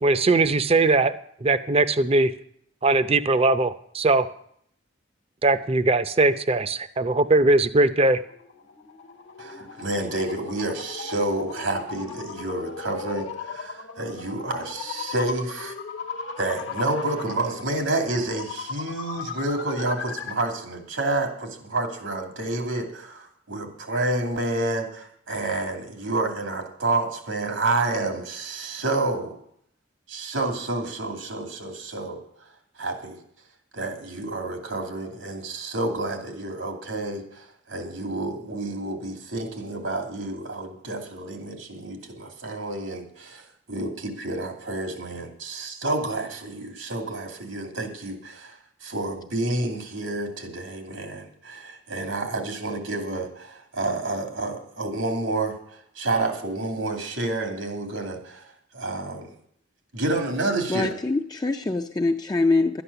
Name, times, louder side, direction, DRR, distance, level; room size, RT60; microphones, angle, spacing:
voice 1, 0.0-2.3 2.8-4.3 5.4-8.2, right 2 dB, 30° right, 13 dB, 0.6 m, -20 dB
sound 1, 7.9-20.5, left 5 dB, 65° left, 1.2 m, -37 dB
voice 2, 9.4-15.7 16.4-29.4 30.1-32.2 32.8-33.2 33.7-58.5 58.7-59.3 59.9-61.0, right 2 dB, 85° right, 4 dB, 2.6 m, -29 dB
voice 3, 60.7-62.8, left 3 dB, 20° left, 5 dB, 0.4 m, -24 dB
11.5 x 10.0 x 6.8 m, 0.70 s
head